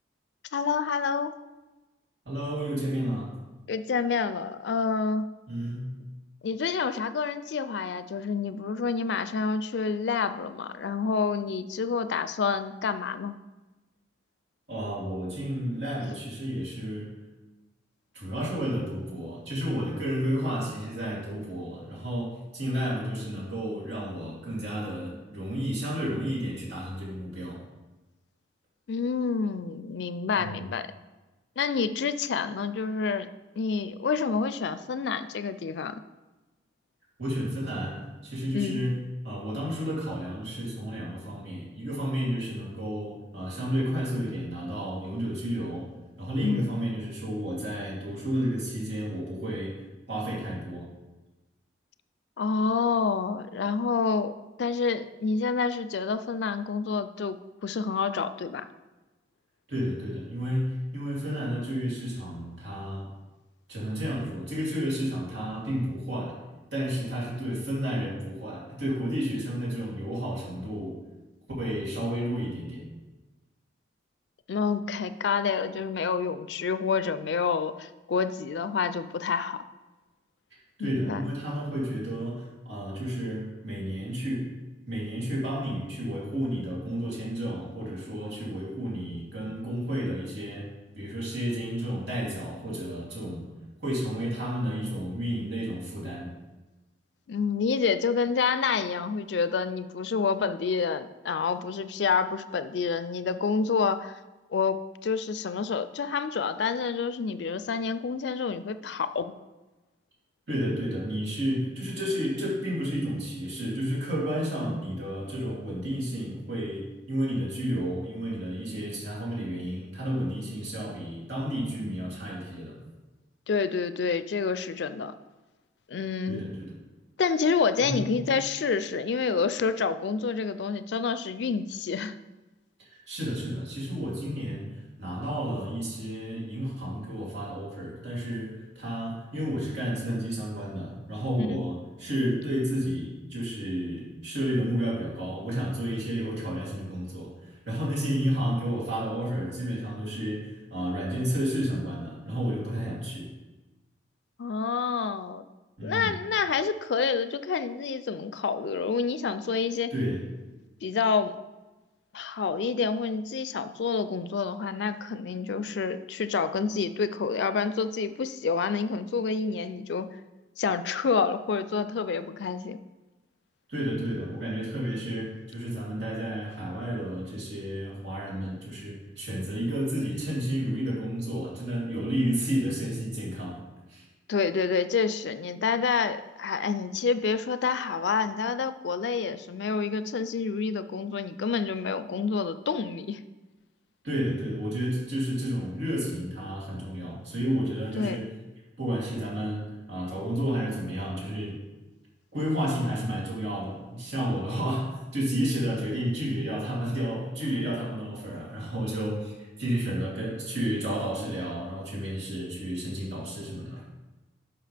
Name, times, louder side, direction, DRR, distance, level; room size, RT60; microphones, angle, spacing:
voice 1, 0.5-1.3 3.7-5.3 6.4-13.4 15.7-15.8 28.9-30.9 31.6-33.3 33.6-36.0 38.5-38.8 46.4-46.7 52.4-54.3 54.6-57.4 57.6-58.7 74.5-79.6 80.8-81.3 97.3-104.2 104.5-109.3 123.5-125.1 125.9-126.4 127.2-132.1 141.4-141.6 154.4-155.4 155.8-159.9 160.8-161.4 162.1-170.1 170.6-172.8 184.3-193.2 198.0-198.2, left 5 dB, 70° left, 13 dB, 0.4 m, -28 dB
voice 2, 2.2-3.3 5.5-5.9 14.7-17.2 18.1-27.6 30.4-30.7 37.2-39.0 39.2-45.9 46.2-49.8 50.1-50.9 59.7-63.1 63.7-66.4 66.7-71.0 71.6-72.9 80.8-84.5 84.9-93.4 93.8-96.3 110.5-122.8 126.3-126.7 127.8-128.1 132.9-153.3 155.8-156.1 159.9-160.2 173.7-183.6 183.9-184.0 194.0-198.3 198.8-201.6 202.3-213.8, equal, 75° right, -6 dB, 3.1 m, -31 dB
11.5 x 5.9 x 3.4 m, 1.1 s
head